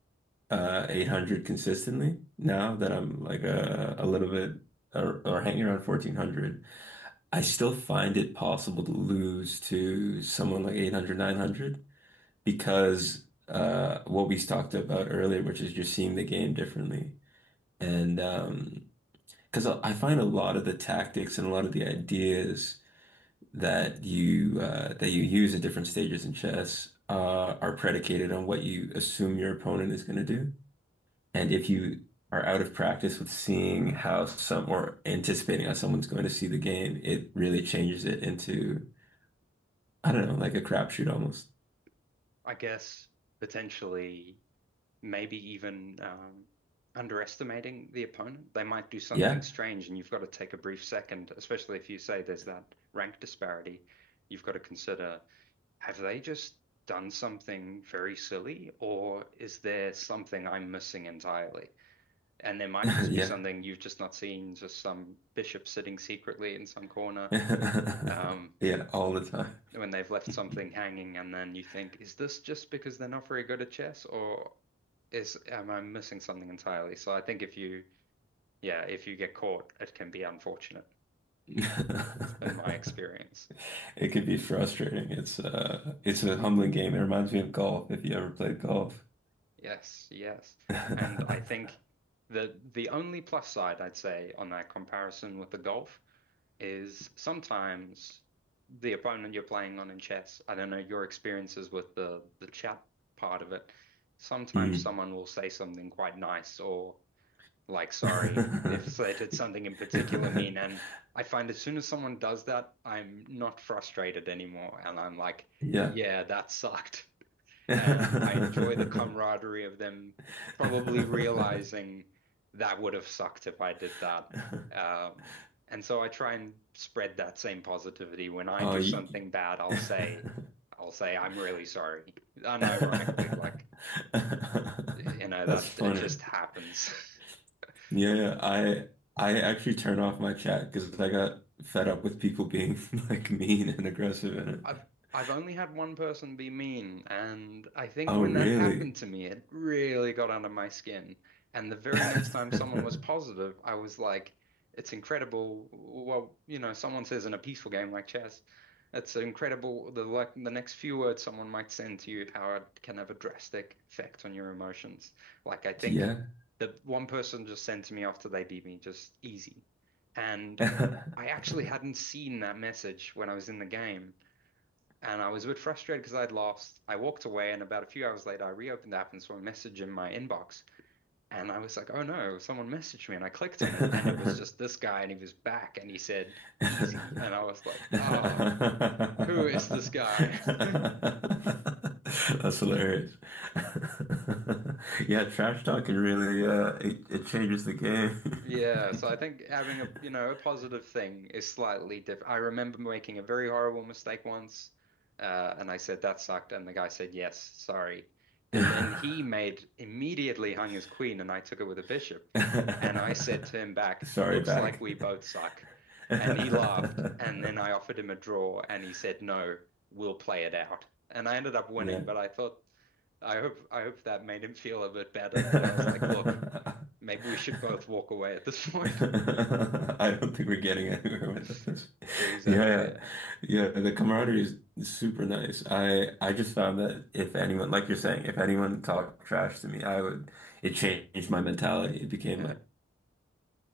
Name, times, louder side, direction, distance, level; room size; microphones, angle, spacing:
voice 1, 0.5-4.6 4.9-11.8 12.5-13.2 13.5-17.1 17.8-18.8 19.5-22.7 23.5-30.5 31.3-32.0 32.3-38.8 40.0-41.4 49.1-49.4 62.8-63.3 67.3-68.1 68.6-69.5 71.7-71.8 81.5-82.6 83.6-89.0 90.7-91.4 104.5-104.8 108.0-108.8 109.9-110.5 110.8-111.0 115.6-115.9 117.7-119.0 120.3-120.7 121.0-121.5 123.9-124.0 124.3-124.6 128.6-129.0 129.7-130.1 131.4-131.5 132.6-133.5 133.8-135.2 135.5-136.1 137.9-138.9 139.2-141.3 141.6-144.6 145.2-145.3 148.1-148.8 151.9-152.2 152.5-152.8 165.8-166.2 170.6-171.2 183.6-184.4 186.6-187.3 187.6-189.8 190.1-198.4 199.6-199.8 208.5-209.1 212.3-213.1 214.2-214.7 216.0-217.1 221.8-222.0 225.3-226.4 226.7-226.9 227.2-227.6 228.8-242.5, equal, 10° right, 1.8 m, -30 dB
voice 2, 42.4-43.1 43.5-44.3 45.0-46.5 46.9-52.6 52.9-55.4 55.8-56.5 56.9-61.9 62.4-67.3 68.1-68.5 69.7-74.5 75.1-77.8 78.6-80.8 82.4-83.5 89.6-90.5 90.9-91.7 92.3-96.0 96.6-98.2 98.7-102.8 103.2-103.9 104.2-106.9 107.7-108.4 108.7-115.3 115.8-117.0 117.5-120.1 120.6-122.0 122.5-124.2 124.7-125.1 125.7-130.2 130.8-132.0 132.4-133.5 135.0-137.2 137.8-138.0 144.6-144.8 145.1-154.2 154.8-163.7 163.9-166.0 166.6-169.5 170.1-170.6 171.2-174.1 175.0-180.8 181.3-186.3 186.7-188.4 189.3-190.7 198.4-204.7 205.2-208.0 208.5-212.2 212.8-215.5 216.2-216.8 217.2-219.6 219.9-220.8 221.1-222.5 223.2-226.2 227.0-228.9 231.4-231.7 232.1-232.9 242.2-242.5, right 4 dB, 50° right, 0.8 m, -36 dB
18.5 x 6.2 x 3.2 m
head